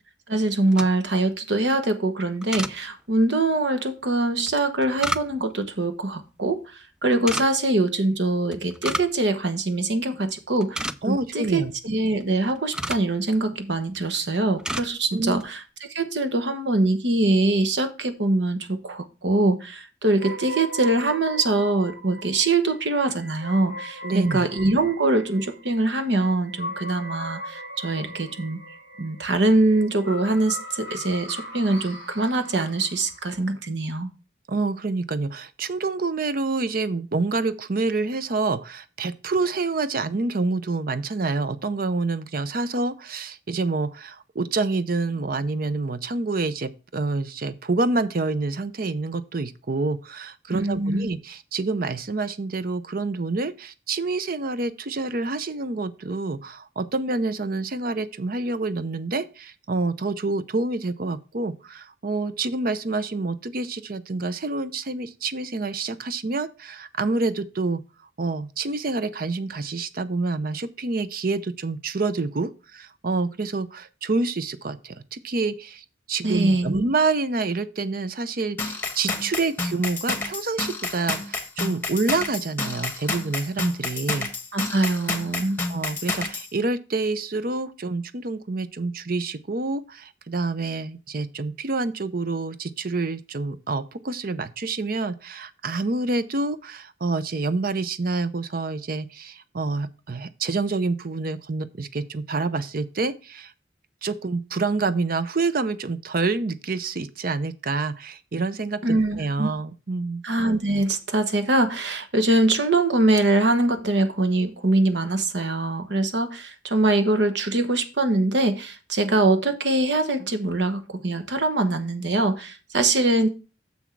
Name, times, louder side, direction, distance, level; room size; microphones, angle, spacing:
voice 1, 0.3-15.6 15.9-28.6 29.0-34.1 50.5-51.1 76.2-76.8 84.5-85.6 108.8-109.5 110.2-123.3, right 2 dB, 65° right, 1.1 m, -23 dB
sound 1, 0.6-1.2 2.4-2.8 4.5-5.6 7.1-7.5 8.5-9.2 9.5-9.6 10.1-10.2 10.5-11.3 12.2-13.1 13.8-14.1 14.3-14.9 15.2-15.5, right 1 dB, 5° right, 0.3 m, -31 dB
voice 2, 11.0-11.7 15.1-15.4 24.0-24.5 34.5-67.8 68.2-84.3 85.7-103.5 104.0-110.2, right 3 dB, 50° right, 0.6 m, -27 dB
sound 2, 20.2-33.3, equal, 85° right, 5.2 m, -39 dB
sound 3, 78.6-86.5, left 3 dB, 10° left, 1.4 m, -29 dB
7.1 x 6.1 x 4.6 m
head